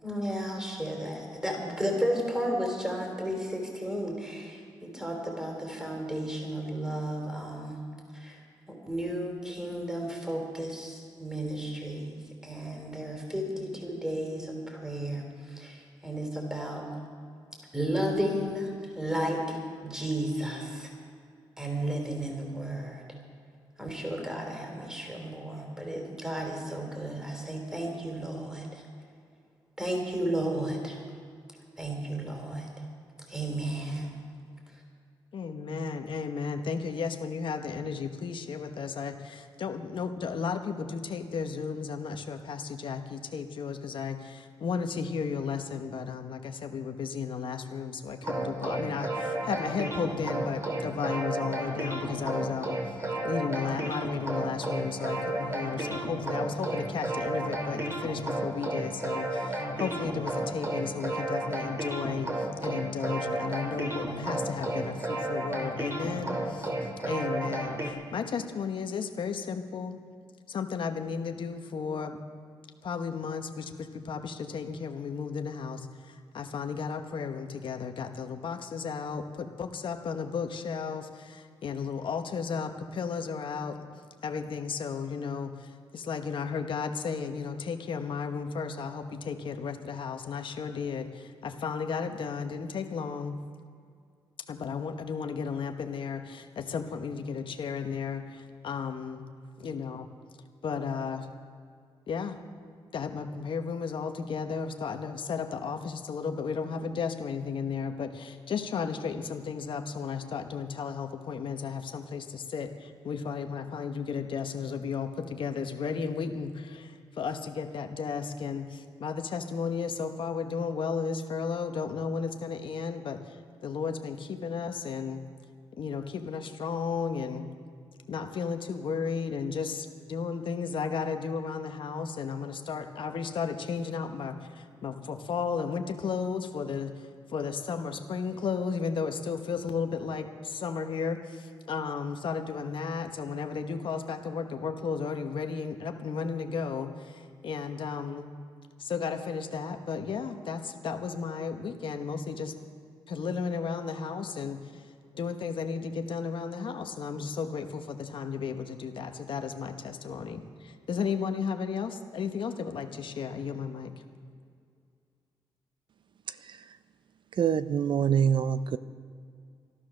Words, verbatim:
Yeah, I'll share that. That the first part was John three sixteen. He talked about the foundation of love. Um, New Kingdom Focus Ministries, and there are fifty-two days of prayer, and it's about loving like Jesus and living in the Word. I'm sure God will have me share more, but it, God is so good. I say thank you, Lord. Thank you, Lord. Thank you, Lord. Amen. Amen. Amen. Thank you. Yes, when you have the energy, please share with us. I don't know. A lot of people do tape their Zooms. I'm not sure if Pastor Jackie taped yours because I wanted to hear your lesson. But um, like I said, we were busy in the last room, so I couldn't do I mean, I had my head poked in, but the volume was all the way down because I was um, leading the last, moderating the last room, so I couldn't hear. So hopefully, I was hoping to catch the end of it, but it finished before we did. So hopefully, there was a taping so we could definitely enjoy and indulge. And I know it has to have been a fruitful word. Amen. Amen. My testimony is it's very simple. Something I've been needing to do for probably months, which, which we probably should have taken care of when we moved in the house. I finally got our prayer room together, got the little boxes out, put books up on the bookshelf, and the little altars up, the pillars are out, everything. So, you know, it's like, you know, I heard God saying, you know, take care of my room first. I'll help you take care of the rest of the house. And I sure did. I finally got it done. Didn't take long. But I want, I do want to get a lamp in there. At some point, we need to get a chair in there, um, you know. But, uh, yeah, that my prayer room is all together. I'm starting to set up the office just a little bit. We don't have a desk or anything in there, but just trying to straighten some things up. So when I start doing telehealth appointments, I have some place to sit. We finally, when I finally do get a desk, and it'll be all put together, it's ready and waiting for us to get that desk. And my other testimony is, so far we're doing well in this furlough. Don't know when it's going to end, but the Lord's been keeping us and, you know, keeping us strong and not feeling too worried and just doing things I got to do around the house. And I'm going to start, I already started changing out my, my for fall and winter clothes for the, for the summer, spring clothes, even though it still feels a little bit like summer here. Um, started doing that. So whenever they do call us back to work, the work clothes are already ready and up and running to go. And, um, still got to finish that. But yeah, that's, that was my weekend, mostly just piddling around the house and doing things I need to get done around the house. And I'm just so grateful for the time to be able to do that. So that is my testimony. Does anyone have any else, anything else they would like to share? I yield my mic. Good morning, all good.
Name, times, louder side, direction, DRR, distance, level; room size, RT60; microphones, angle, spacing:
voice 1, 0.0-7.8 8.1-17.0 17.7-20.9 21.6-23.1 23.8-28.8 29.8-31.0 31.8-32.7 33.3-34.1, right 1 dB, 5° right, 1 dB, 4.0 m, -33 dB
voice 2, 35.3-70.0 70.5-72.2 72.8-83.8 84.2-93.4 94.5-99.2 99.6-100.1 100.6-101.3 102.1-102.4 102.9-125.2 125.7-127.5 128.1-148.3 148.8-152.6 153.1-154.9 155.1-163.9, left 6 dB, 65° left, 6 dB, 1.1 m, -34 dB
sound 1, 48.2-67.9, right 1 dB, 30° right, 2.9 m, -33 dB
voice 3, 167.4-168.8, right 8 dB, 60° right, 14 dB, 0.6 m, -25 dB
15.0 x 12.5 x 6.4 m, 2.2 s
cardioid pair, 70°, 9 cm